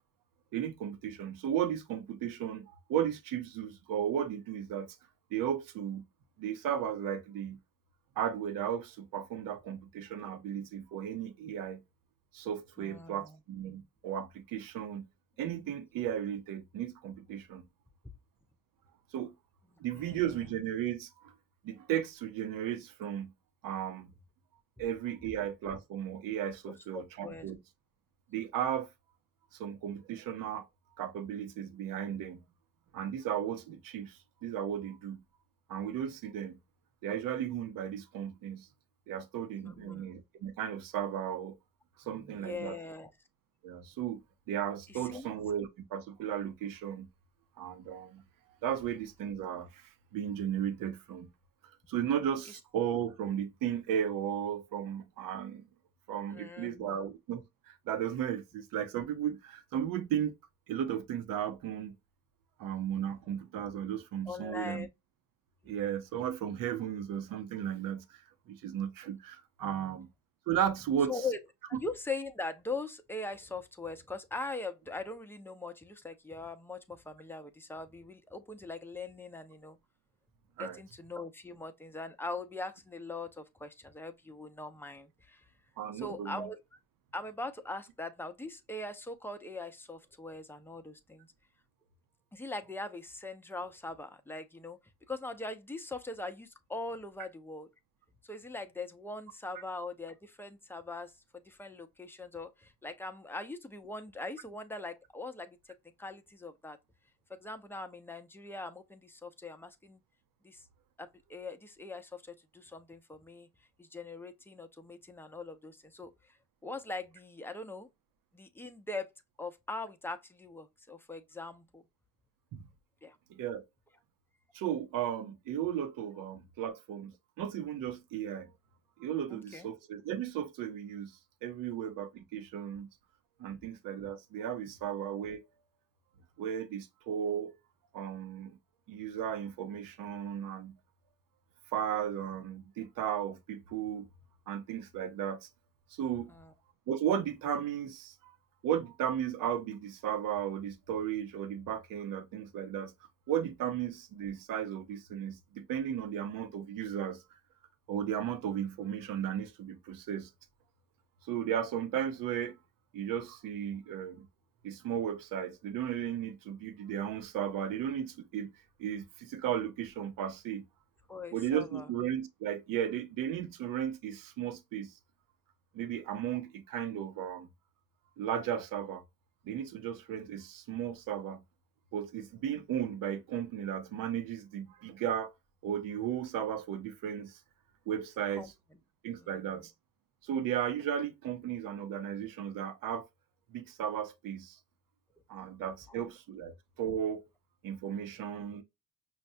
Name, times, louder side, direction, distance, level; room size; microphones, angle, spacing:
voice 1, 0.5-5.0 5.3-6.1 6.4-7.6 8.2-11.8 12.3-15.0 15.4-17.7 19.1-19.3 19.8-21.3 21.6-23.3 23.6-24.1 24.8-27.6 28.3-28.9 29.5-30.7 31.0-32.4 32.9-35.2 35.7-36.6 37.0-38.7 39.1-41.6 42.1-42.8 43.6-44.2 44.5-47.1 47.6-48.2 48.6-51.3 51.9-55.6 56.1-60.3 60.7-61.9 62.6-64.9 65.7-68.0 68.5-70.1 70.5-71.2 80.6-80.8 85.8-86.4 122.5-122.7 123.3-123.6 124.5-128.5 129.0-131.1 131.4-132.9 133.4-135.4 136.4-137.5 137.9-138.6 138.9-140.7 141.7-144.1 144.5-145.5 145.9-146.3 146.9-148.3 148.6-152.9 153.3-157.2 157.9-160.3 161.3-162.6 162.9-164.3 164.6-168.5 168.8-170.6 171.3-174.9 175.7-177.5 178.2-179.0 179.4-181.4 181.9-185.3 185.6-187.4 187.9-188.5 189.0-189.7 190.2-193.0 193.5-194.6 195.3-197.3 197.6-198.6, right 9 dB, 70° right, 0.7 m, -35 dB
voice 2, 12.8-13.4 19.9-20.2 26.7-27.5 39.6-40.0 42.0-43.1 44.9-45.3 56.3-57.1 64.3-64.9 69.6-70.0 71.1-71.4 71.7-79.8 80.6-85.4 85.9-86.6 87.1-91.3 92.3-94.8 95.1-97.7 98.2-105.7 106.0-106.8 107.3-110.0 110.4-110.7 111.0-113.5 113.8-116.4 116.6-117.9 118.3-119.1 119.4-121.8 123.0-123.2 129.3-129.7 133.5-133.6 146.3-146.5 171.1-171.9 188.4-188.5 189.2-189.7 195.9-196.0, left 3 dB, 5° left, 0.7 m, -41 dB
5.5 x 2.2 x 2.6 m
supercardioid pair, 75°, 35 cm